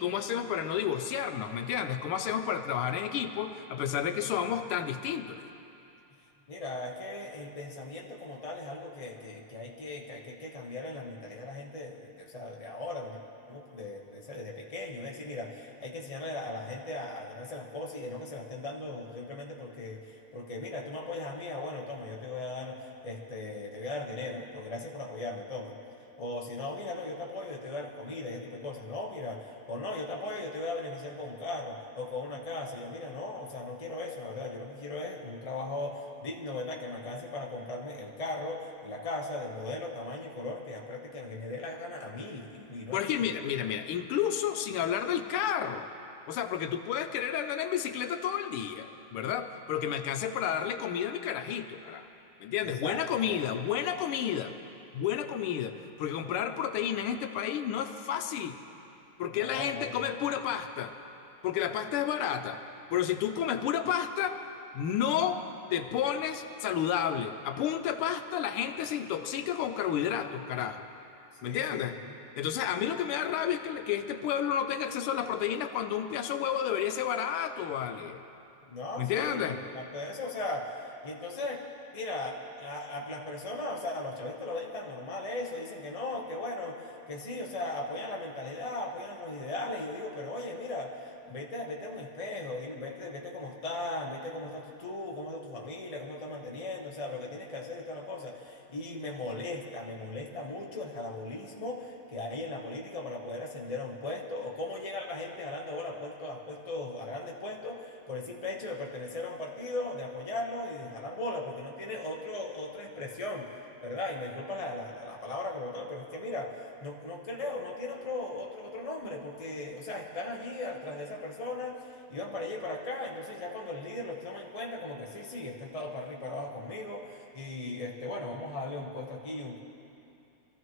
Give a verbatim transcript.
¿Cómo hacemos para no divorciarnos? ¿Me entiendes? ¿Cómo hacemos para trabajar en equipo a pesar de que somos tan distintos? Mira, es que el pensamiento como tal es algo que, que- que hay que, que hay que- que cambiar en la mentalidad de la gente, de, de- o sea, de ahora, ¿no? de, de- desde pequeño. Es decir, mira, hay que enseñarle a la gente a ganarse las cosas y de no que se las estén dando simplemente porque, porque mira, tú me apoyas a mí, ah, bueno, toma, yo te voy a dar, este, te voy a dar dinero, pues gracias por apoyarme, toma. O si no, mira, no, yo te apoyo, yo te voy a dar comida y ese tipo de cosas. No, mira, o no, yo te apoyo, yo te voy a beneficiar con un carro o con una casa. Y yo, mira, no, o sea, no quiero eso, la verdad. Yo lo que quiero es un trabajo digno, ¿verdad? Que me alcance para comprarme el carro y la casa del modelo, tamaño y color que prácticamente me dé la gana a mí. Y no, Porque mira, mira, mira, incluso sin hablar del carro. O sea, porque tú puedes querer andar en bicicleta todo el día, ¿verdad? Pero que me alcance para darle comida a mi carajito, ¿verdad? ¿Me entiendes? Buena exacto. comida, buena comida, buena comida. Porque comprar proteína en este país no es fácil. Porque la No, gente come no. pura pasta. Porque la pasta es barata. Pero si tú comes pura pasta, no te pones saludable. A punta de pasta la gente se intoxica con carbohidratos, carajo. ¿Me Sí, entiendes? sí. Entonces, a mí lo que me da rabia es que, que este pueblo no tenga acceso a las proteínas cuando un pedazo de huevo debería ser barato, ¿vale? ¿Me No, sí, entiendes? la prensa, o sea, y entonces, mira, a, a las personas, o sea, a los chavistas lo ven tan normal eso, dicen que no, que bueno, que sí, o sea, apoyan la mentalidad, apoyan los ideales, y yo digo, pero oye, mira, vete, vete a un espejo, di- vete, vete cómo estás, vete cómo estás tú, cómo está tu familia, cómo estás manteniendo, o sea, lo que tienes que hacer y todas las cosas. Y me molesta, me molesta mucho el jalabolismo que hay en la política para poder ascender a un puesto, o cómo llega la gente jalando ahora a puestos, a puestos, a grandes puestos, por el simple hecho de pertenecer a un partido, de apoyarlo y de jalar bola, porque no tiene otro, otra expresión, ¿verdad? Y me disculpa la, la- la palabra como tal, pero es que mira, no, no creo, no tiene otro, otro, otro nombre, porque, o sea, están allí atrás de esa persona, y van para allá y para acá, entonces ya cuando el líder los toma en cuenta, como que sí, sí, este ha estado para arriba y para abajo conmigo, y este, bueno, vamos a darle un puesto aquí,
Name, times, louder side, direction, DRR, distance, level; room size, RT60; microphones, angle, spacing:
voice 1, 0.0-5.4 42.9-45.9 46.3-52.1 52.4-54.5 54.9-58.6 59.2-60.9 61.4-62.6 62.9-64.4 64.7-65.4 65.7-70.9 71.4-72.0 72.4-78.2 79.0-79.6, left 9 dB, 85° left, 8 dB, 1.6 m, -31 dB
voice 2, 6.5-13.2 13.5-25.8 26.2-43.3 52.6-53.4 59.3-60.2 71.4-72.2 78.7-81.7 81.9-129.6, left 2 dB, 50° left, 0 dB, 0.4 m, -38 dB
24.0 x 14.5 x 3.1 m, 2.8 s
omnidirectional pair, 2.4 m